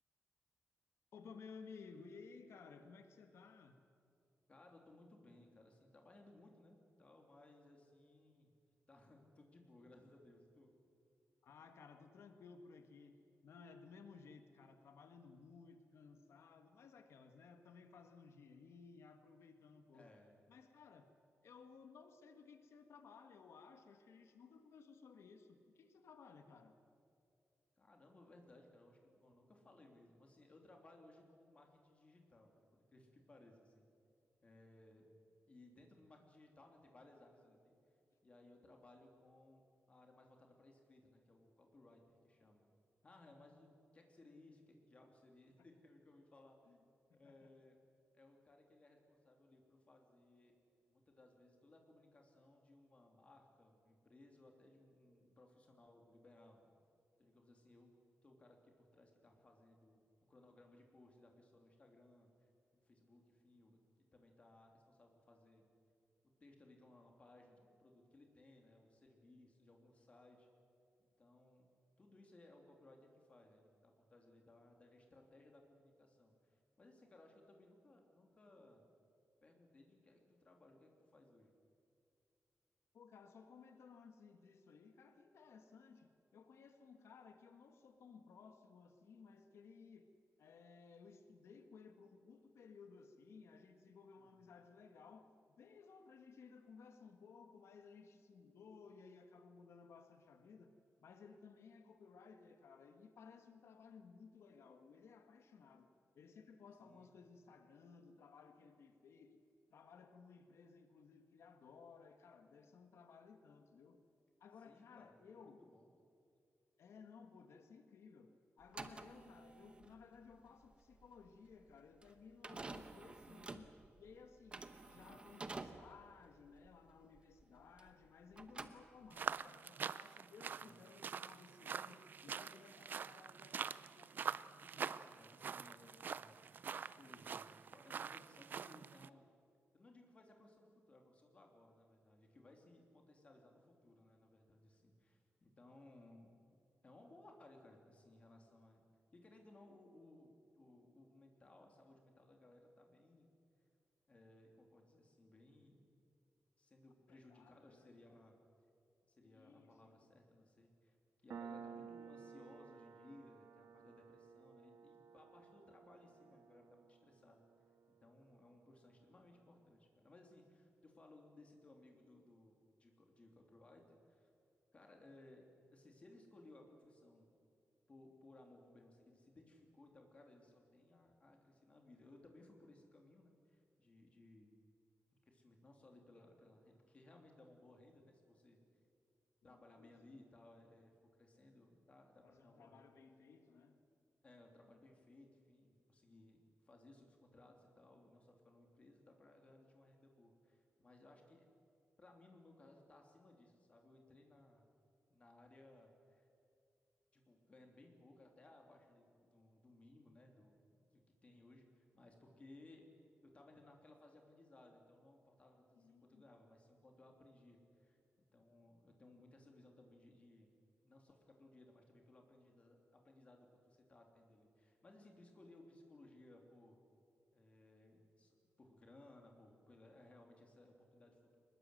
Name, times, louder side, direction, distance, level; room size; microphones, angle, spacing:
voice 1, 1.1-3.8 11.4-20.1 20.5-21.1 21.4-26.8 46.7-46.8 47.1-47.5 82.9-90.1 90.4-100.7 101.0-105.9 106.1-109.4 109.7-114.0 114.4-115.6 116.8-134.3 157.1-157.9 159.3-160.0 161.6-161.9 189.4-190.2 192.2-193.9 215.7-216.3, left 5 dB, 80° left, 1.6 m, -59 dB
voice 2, 4.5-8.5 8.9-10.7 19.9-20.4 27.8-33.8 34.4-35.1 35.5-37.7 38.2-42.6 43.0-46.6 47.1-47.8 48.1-50.5 50.9-56.7 57.2-57.9 58.2-62.5 62.8-63.8 64.1-65.6 66.4-70.5 71.0-71.7 72.0-78.8 79.4-81.5 94.2-94.5 106.8-107.1 114.6-115.9 125.0-125.5 130.5-130.8 134.6-136.4 136.7-139.3 139.7-146.3 146.8-148.9 149.1-153.3 154.1-155.8 156.6-158.3 159.1-161.0 161.2-167.4 167.9-174.3 174.7-177.3 177.9-184.5 185.2-188.6 189.4-192.9 194.2-201.5 202.0-204.7 205.1-206.3 207.1-212.9 213.2-218.0 218.3-220.5 220.8-226.8 227.3-231.4, left 2 dB, 30° left, 3.0 m, -63 dB
sound 1, 118.6-128.1 128.3-129.3, right 3 dB, 25° right, 1.0 m, -51 dB
Footsteps on gravel, 129.1-139.1, right 6 dB, 45° right, 0.5 m, -45 dB
Piano, 161.3-168.5, right 6 dB, 70° right, 1.4 m, -55 dB
23.0 x 21.0 x 7.9 m
wide cardioid pair, 175°, 4 cm